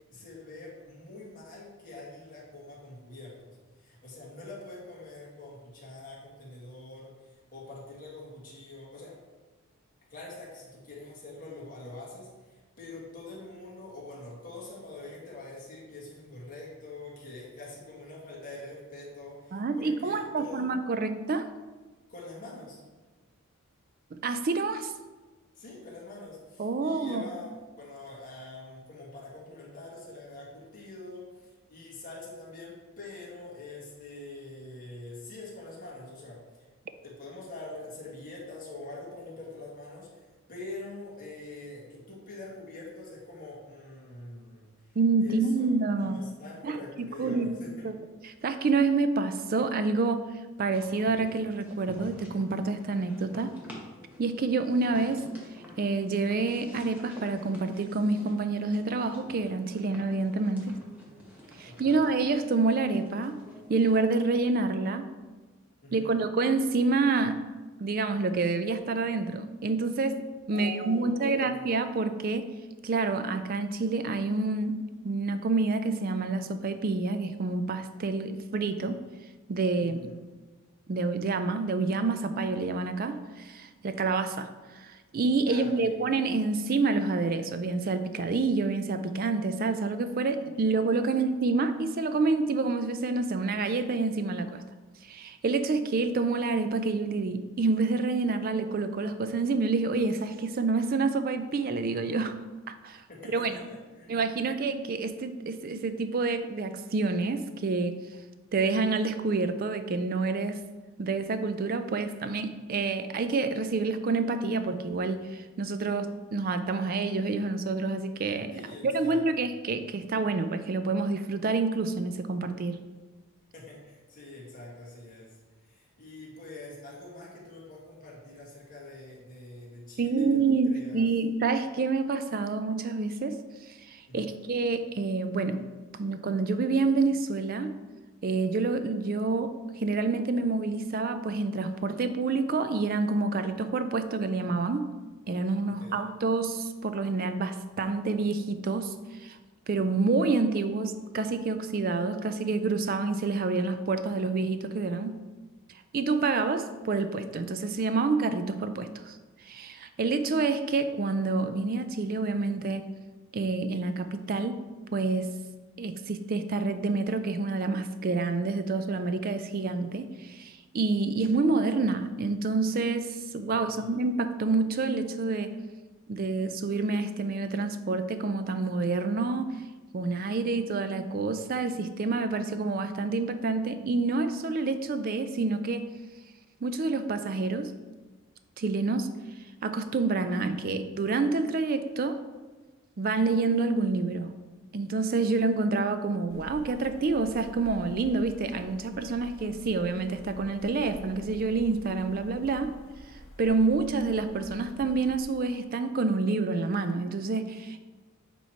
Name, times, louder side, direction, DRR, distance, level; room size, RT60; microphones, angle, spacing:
voice 1, 0.1-9.2 10.1-20.7 22.1-22.8 25.5-36.7 37.0-45.7 45.9-47.9 61.7-62.1 65.8-66.2 70.5-71.7 79.8-80.2 85.5-86.0 103.1-104.5 118.5-119.5 123.5-131.1 134.1-134.5 145.8-146.0 173.6-173.9, left 2 dB, 40° left, -5 dB, 1.7 m, -45 dB
voice 2, 19.5-21.5 24.2-24.9 26.6-27.2 45.0-46.3 46.6-46.7 47.2-47.5 47.8-47.9 48.2-50.2 50.6-53.5 54.2-55.2 55.8-60.8 61.6-63.3 63.7-65.1 65.9-67.4 67.8-70.1 70.5-72.5 72.8-74.8 75.0-79.0 79.5-80.1 80.9-84.5 84.8-94.6 95.0-102.4 102.7-103.0 103.3-103.5 104.1-108.0 108.5-110.6 111.0-122.8 130.0-133.4 133.9-135.7 136.0-137.7 138.2-144.9 145.3-148.9 149.2-149.4 149.7-155.2 155.9-159.2 159.5-162.8 163.3-164.6 164.9-165.3 165.8-175.5 176.1-179.5 179.9-185.8 186.6-187.7 188.6-189.1 189.6-192.2 193.0-194.3 194.7-202.7 203.4-207.8, right 3 dB, 40° right, 10 dB, 0.4 m, -28 dB
sound 1, 50.7-64.0, equal, 10° right, 1.0 m, -50 dB
sound 2, 196.3-205.2, equal, 70° left, 1.6 m, -49 dB
8.1 x 3.1 x 4.3 m, 1.3 s
head